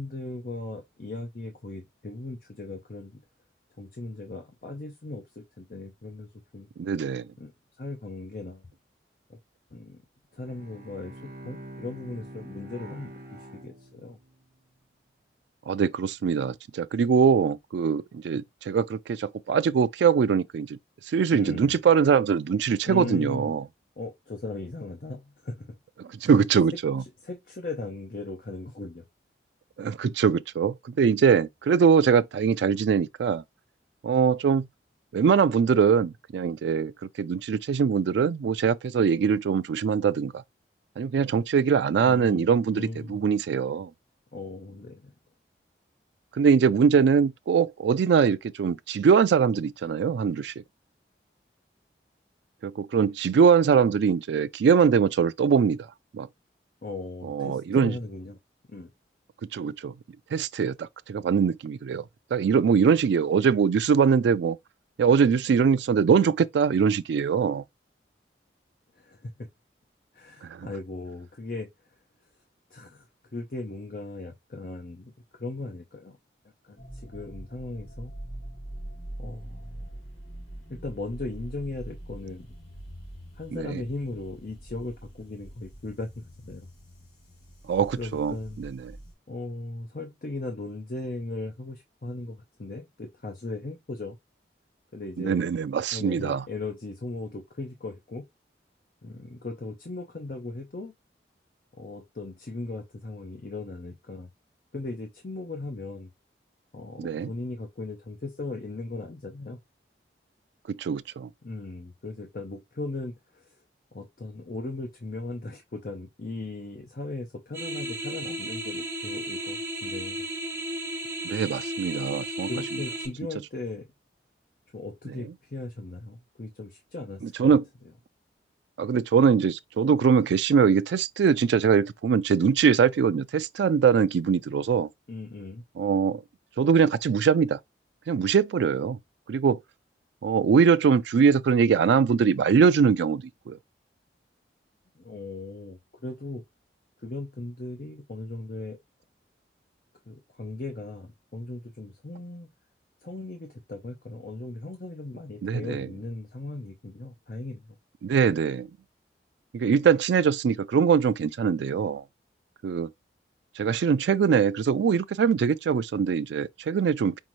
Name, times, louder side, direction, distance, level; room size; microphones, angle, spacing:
voice 1, 0.0-3.2 3.8-6.7 7.4-7.5 7.8-8.7 9.3-9.4 9.7-10.0 10.3-11.2 11.4-14.2 21.3-21.8 22.8-23.5 24.0-25.8 26.2-26.3 27.2-29.0 42.0-43.2 44.3-45.1 56.8-58.4 58.7-58.9 68.9-69.5 70.1-72.0 72.7-73.1 73.3-76.2 76.6-78.1 79.2-79.9 80.7-82.5 83.3-86.7 88.0-88.6 89.3-94.2 94.9-95.5 95.9-98.2 99.0-100.9 101.7-104.3 104.7-106.1 106.7-109.6 111.4-113.6 113.9-120.3 122.5-123.9 124.7-127.5 135.1-135.6 144.9-146.4 147.0-148.8 150.1-152.5 153.0-157.7, left 2 dB, 50° left, 0.6 m, -38 dB
voice 2, 6.8-7.3 15.7-20.8 21.1-23.6 26.0-27.0 29.8-33.4 34.0-34.7 35.1-40.4 41.0-43.9 46.3-50.5 52.6-55.9 56.1-56.3 57.2-57.9 59.5-59.9 60.3-62.0 62.3-64.6 65.0-67.6 70.4-70.7 83.5-83.8 87.7-88.9 95.2-96.4 107.0-107.3 110.7-111.3 121.2-122.5 127.2-127.6 128.8-134.9 135.8-136.2 136.6-137.6 138.1-139.0 139.3-139.6 140.2-143.6 155.4-155.9 158.0-158.7 159.5-162.0 162.6-162.9 163.6-167.2, right 6 dB, 75° right, 0.3 m, -22 dB
Bowed string instrument, 10.3-14.4, right 1 dB, 50° right, 1.0 m, -45 dB
sound 1, 76.8-89.1, right 1 dB, 90° left, 2.9 m, -43 dB
sound 2, 117.5-123.1, right 1 dB, 10° right, 0.8 m, -34 dB
5.6 x 2.4 x 3.0 m
head